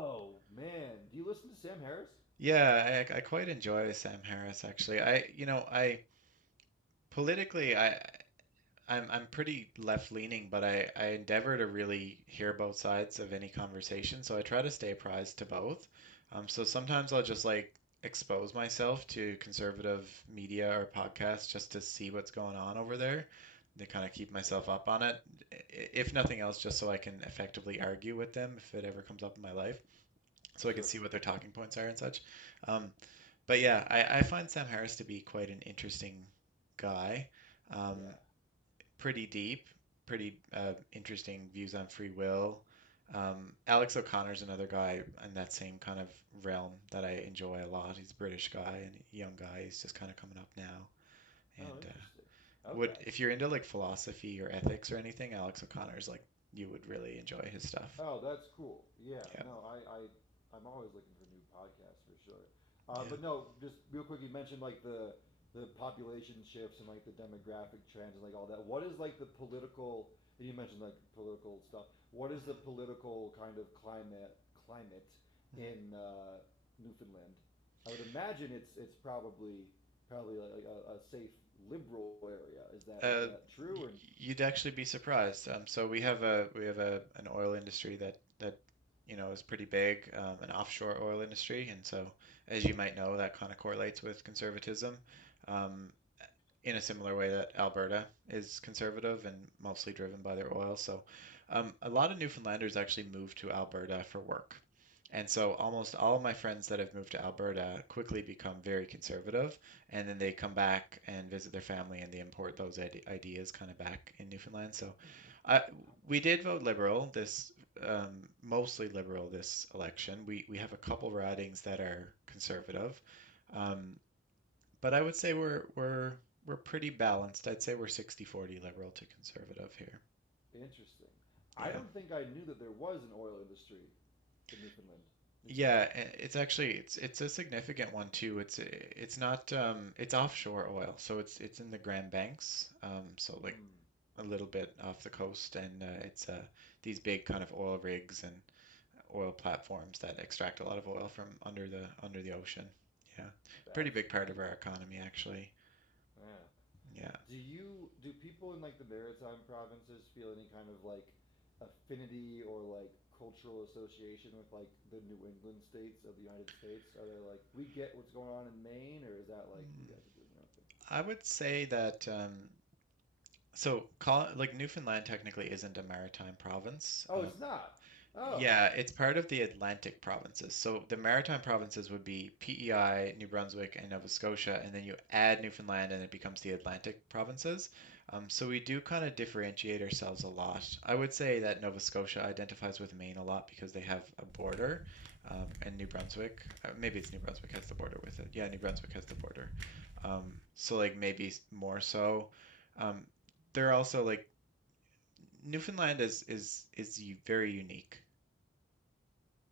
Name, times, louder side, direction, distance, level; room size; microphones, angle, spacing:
voice 1, 0.0-2.2 24.5-24.7 30.6-30.9 37.9-38.2 51.6-52.2 52.6-53.0 58.0-60.2 60.5-62.5 62.9-75.2 75.5-76.5 76.8-77.4 77.8-79.7 80.1-84.0 130.5-131.1 131.5-133.9 134.5-135.1 135.4-135.6 143.4-143.8 153.7-153.9 156.2-156.5 157.2-161.1 161.6-170.5 177.1-177.8 178.1-178.5, left 2 dB, 25° left, 0.7 m, -48 dB
voice 2, 2.4-6.0 7.1-8.1 8.9-17.6 18.1-25.2 25.5-29.8 30.5-36.3 36.8-38.1 39.0-39.6 40.1-42.6 43.1-51.2 51.6-52.1 52.7-56.2 56.5-58.0 59.3-59.4 63.0-63.1 75.5-75.7 77.9-78.1 83.0-83.3 84.2-88.1 88.4-88.5 89.1-95.9 96.6-104.6 105.1-124.0 124.8-126.2 126.4-129.9 131.6-131.7 134.5-134.7 135.5-143.5 144.2-148.8 149.1-152.7 153.1-155.5 156.8-157.2 169.5-170.0 170.8-172.5 173.5-177.3 178.4-203.0 203.5-204.2 205.2-208.2, right 4 dB, 45° right, 1.0 m, -37 dB
sound 1, 194.3-200.4, right 1 dB, 90° right, 1.4 m, -48 dB
12.5 x 6.6 x 2.6 m
head